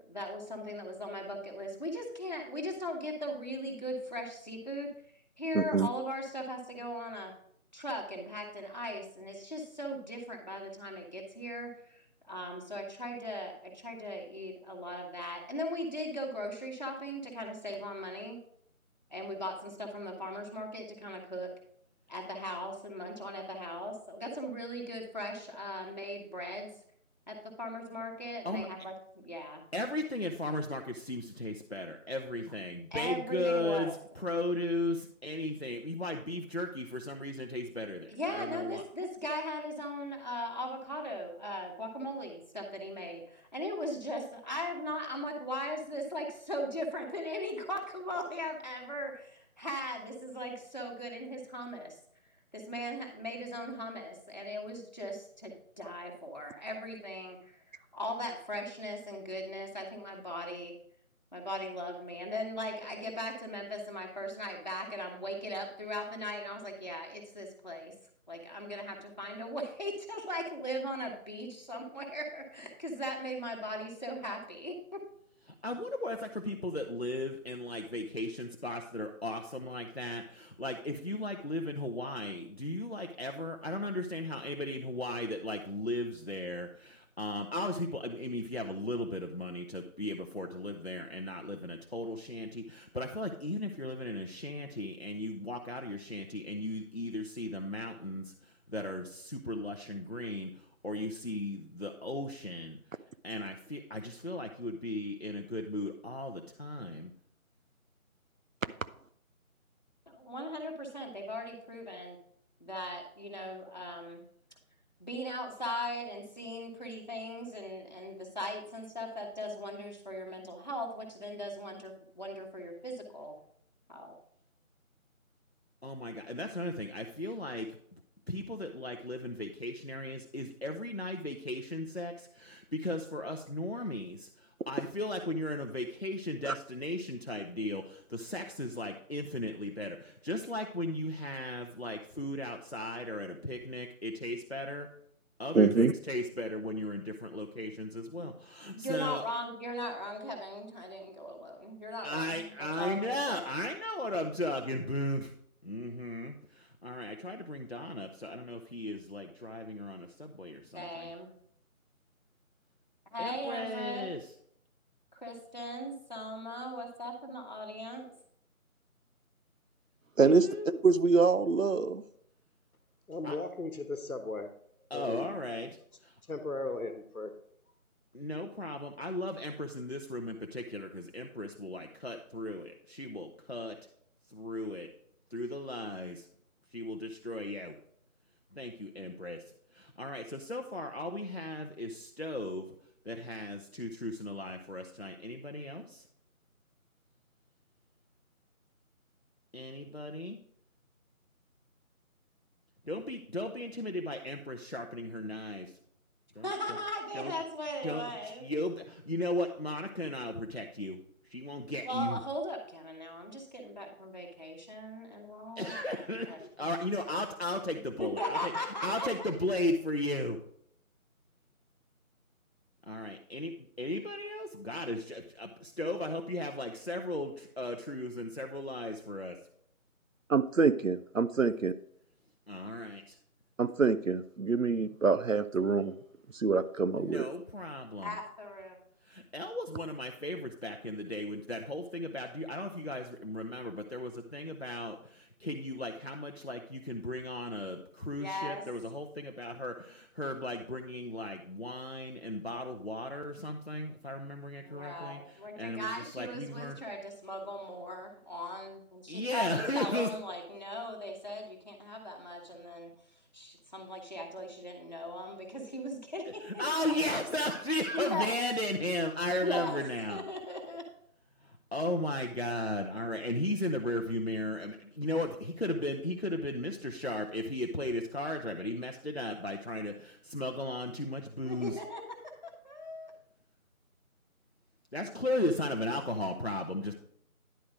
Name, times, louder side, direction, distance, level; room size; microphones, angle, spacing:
voice 1, 0.1-4.9 5.4-7.3 7.7-18.4 19.1-21.5 22.1-26.7 27.3-29.6 32.9-33.9 38.1-51.9 52.5-60.7 61.3-67.9 68.3-75.0 110.1-112.2 112.6-114.2 115.0-123.3 123.9-124.1 148.2-148.4 148.7-153.5 160.7-161.3 163.1-164.1 165.1-168.1 206.4-208.5 211.8-215.8 216.3-216.7 217.7-219.3 238.0-238.8 248.2-248.6 254.6-262.9 263.3-266.9 267.9-268.3 269.4-269.8 270.1-270.9 281.5-283.1, equal, 30° left, 1.3 m, -39 dB
voice 2, 5.5-5.9 136.4-136.5 145.5-145.9 170.2-170.5 170.8-172.0 230.3-231.7 233.6-236.0 236.3-237.3, right 4 dB, 65° right, 0.5 m, -26 dB
voice 3, 29.7-38.8 75.5-102.8 103.2-107.1 125.8-128.0 128.3-144.9 145.4-149.2 152.0-155.3 155.6-161.1 163.2-164.2 170.2-170.8 173.2-173.4 174.9-176.1 178.1-183.8 184.3-184.9 185.3-186.3 186.7-187.8 188.5-189.4 189.7-192.7 193.0-196.0 199.5-200.4 202.8-205.8 206.4-206.5 207.1-207.3 207.8-211.0 211.2-212.2 215.6-218.5 218.8-220.4 222.9-229.4 232.5-233.2 237.0-238.2 239.0-256.8 259.1-260.1 266.4-270.2 271.4-281.8 284.9-286.9, left 1 dB, 50° left, 0.6 m, -36 dB
voice 4, 173.1-174.5 174.9-175.3 176.3-177.4, left 2 dB, 75° left, 1.2 m, -37 dB
10.0 x 4.7 x 5.0 m
figure-of-eight pair, 170°, 43 cm